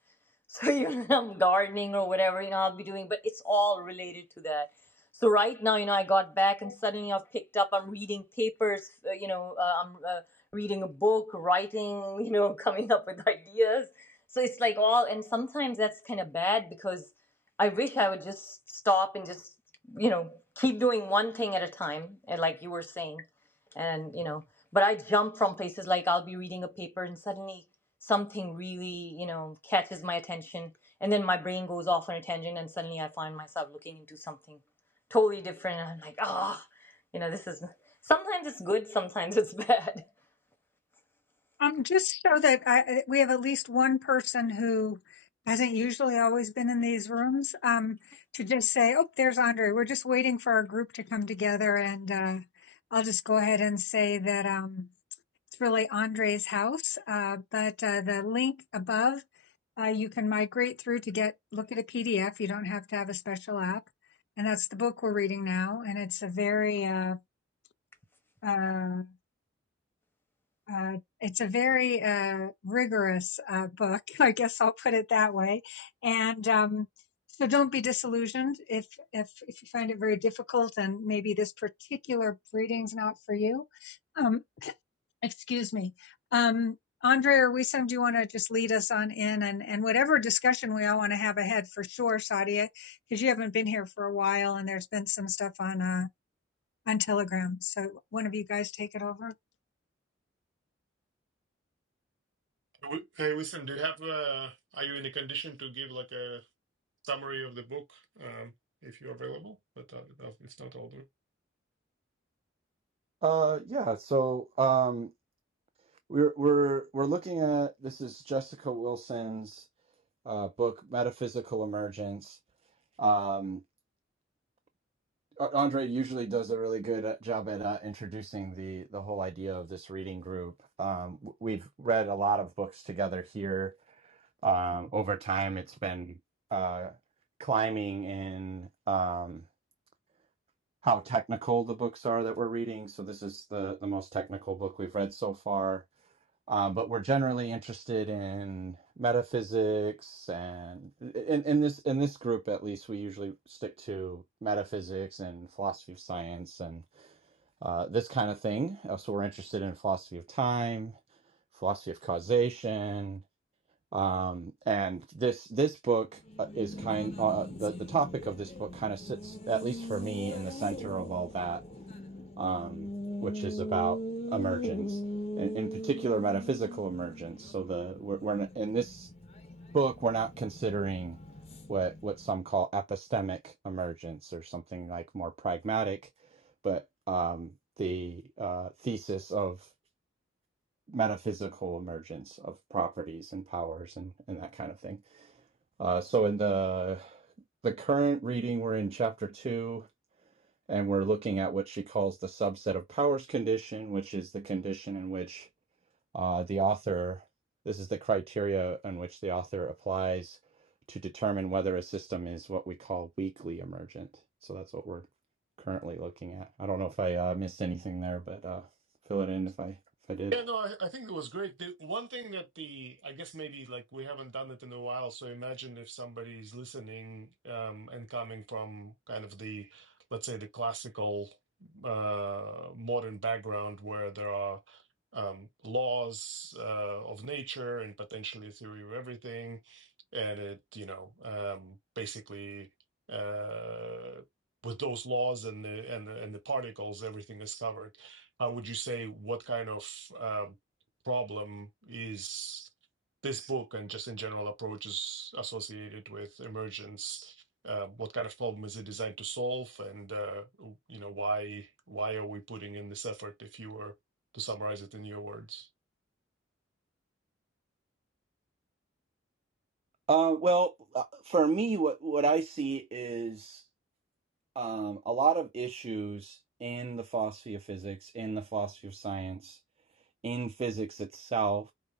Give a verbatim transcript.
So you know, I'm gardening or whatever, you know, I'll be doing, but it's all related to that. So right now, you know, I got back and suddenly I've picked up, I'm reading papers, uh, you know, uh, I'm uh, reading a book, writing, you know, coming up with ideas. So it's like all, and sometimes that's kind of bad because I wish I would just stop and just, you know, keep doing one thing at a time, and like you were saying, and, you know, but I jump from places, like I'll be reading a paper and suddenly something really, you know, catches my attention, and then my brain goes off on a tangent and suddenly I find myself looking into something totally different, and I'm like, ah, oh, you know, this is, sometimes it's good, sometimes it's bad. Um, just so that I, we have at least one person who hasn't usually always been in these rooms, um, to just say, oh, there's Andre. We're just waiting for our group to come together, and uh, I'll just go ahead and say that um, it's really Andre's house, uh, but uh, the link above, uh, you can migrate through to get look at a P D F. You don't have to have a special app, and that's the book we're reading now, and it's a very uh, uh, Uh, it's a very uh, rigorous uh, book, I guess I'll put it that way. And um, so don't be disillusioned if, if if you find it very difficult and maybe this particular reading's not for you. Um, excuse me. Um, Andre or Wissam, do you want to just lead us on in? And, and whatever discussion we all want to have ahead, for sure, Sadia, because you haven't been here for a while and there's been some stuff on uh, on Telegram. So one of you guys take it over. Hey, Wissam, do you have, uh, are you in a condition to give like a summary of the book, um, if you're available? But uh, it's not all do. Uh, yeah. So um, we're we're we're looking at, this is Jessica Wilson's uh, book, Metaphysical Emergence. Um, Andre usually does a really good job at uh, introducing the the whole idea of this reading group. Um, we've read a lot of books together here. Um, over time, it's been uh, climbing in um, how technical the books are that we're reading. So this is the, the most technical book we've read so far. Um, but we're generally interested in metaphysics, and in, in this in this group, at least, we usually stick to metaphysics and philosophy of science and uh, this kind of thing. So we're interested in philosophy of time, philosophy of causation, um, and this this book is kind uh, the the topic of this book kind of sits, at least for me, in the center of all that, um, which is about emergence. In, in particular, metaphysical emergence. So the we're, we're in this book, we're not considering what what some call epistemic emergence or something like more pragmatic, but um, the uh, thesis of metaphysical emergence of properties and powers and, and that kind of thing. Uh, so in the the current reading, we're in chapter two. And we're looking at what she calls the subset of powers condition, which is the condition in which uh, the author, this is the criteria in which the author applies to determine whether a system is what we call weakly emergent. So that's what we're currently looking at. I don't know if I uh, missed anything there, but uh, fill it in if I if I did. Yeah, no, I, I think it was great. The one thing that the, I guess maybe like we haven't done it in a while, so imagine if somebody's listening um, and coming from kind of the, let's say, the classical uh, modern background where there are um, laws uh, of nature and potentially a theory of everything, and it, you know, um, basically uh, with those laws and the and the, and the particles, everything is covered. How would you say, what kind of uh, problem is this book and just in general approaches associated with emergence? Uh, what kind of problem is it designed to solve, and uh, you know, why why are we putting in this effort, if you were to summarize it in your words? Uh, well, for me, what what I see is um, a lot of issues in the philosophy of physics, in the philosophy of science, in physics itself,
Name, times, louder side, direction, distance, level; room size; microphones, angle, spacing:
voice 1, 0.5-4.7 5.2-10.2 10.5-13.9 14.3-17.1 17.6-19.5 19.9-23.2 23.7-24.4 24.7-27.6 28.0-30.7 31.0-34.6 35.1-36.6 37.1-37.7 38.1-40.0, left 1 dB, 10° left, 1.1 m, -29 dB
voice 2, 41.6-45.0 45.5-48.0 48.3-52.4 52.9-54.9 55.6-59.2 59.8-63.8 64.4-67.2 68.4-69.1 70.7-76.9 77.4-78.8 79.1-79.3 79.7-84.7 85.2-85.9 86.3-86.8 87.0-96.1 96.9-99.3, left 6 dB, 60° left, 0.4 m, -28 dB
voice 3, 102.8-106.4 107.0-108.5 108.8-111.1 220.3-231.4 231.7-234.8 235.1-242.7 243.1-244.2 244.6-250.5 251.0-252.7 253.2-263.9 264.3-265.7, right 3 dB, 90° right, 1.3 m, -37 dB
voice 4, 113.2-115.1 116.1-119.7 120.3-122.4 123.0-123.6 125.4-136.2 136.5-137.0 137.4-139.4 140.8-145.8 146.5-157.2 157.6-161.0 161.5-163.2 163.9-171.6 172.4-172.9 173.2-174.0 174.3-175.0 175.4-179.1 179.7-181.2 181.7-186.0 186.3-189.7 190.9-195.4 195.8-197.3 197.6-199.9 200.7-205.5 206.1-207.2 207.7-210.4 210.9-215.1 215.6-218.7 219.1-219.8 220.1-220.3 270.1-273.7 274.6-279.6 280.2-281.7, right 4 dB, 30° right, 0.3 m, -31 dB
Race car auto racing, 166.2-182.5, left 1 dB, 35° left, 0.8 m, -40 dB
5.1 x 2.4 x 3.5 m
head